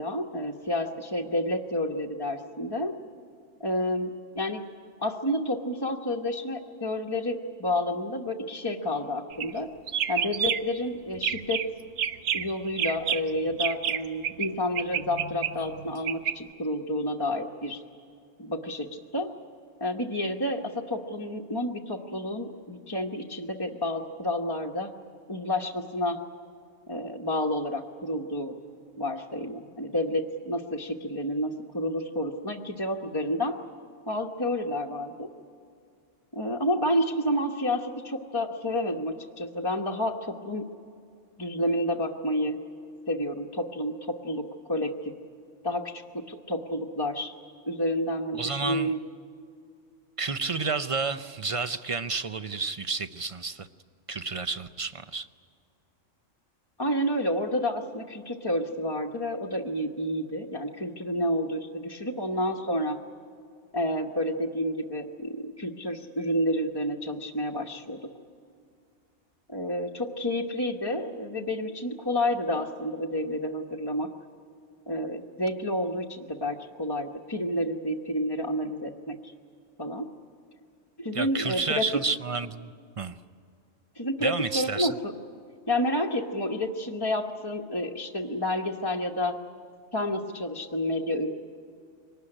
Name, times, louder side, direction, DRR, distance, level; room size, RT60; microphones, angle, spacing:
voice 1, 0.0-3.0 3.6-4.7 5.0-9.7 10.1-11.6 12.3-17.8 18.4-19.3 19.8-24.9 25.3-26.2 26.9-28.6 29.0-33.6 34.1-35.3 36.3-40.7 41.4-42.7 43.1-45.2 45.6-47.3 47.7-49.0 56.8-63.0 63.7-68.0 69.5-74.1 74.9-79.3 79.8-80.1 81.0-81.8 83.9-85.1 85.7-89.4 89.9-91.3, left 1 dB, 20° left, -1 dB, 1.1 m, -30 dB
sound 1, 9.3-9.6 9.9-10.8 11.1-11.7 12.0-14.5 14.8-16.4, right 8 dB, 90° right, 1.2 m, -29 dB
voice 2, 48.4-48.9 50.2-53.7 54.1-55.3 81.1-82.7 83.0-83.2 84.2-84.9, right 4 dB, 40° right, 12 dB, 0.5 m, -30 dB
24.0 x 19.5 x 10.0 m, 2.4 s
omnidirectional pair, 1.3 m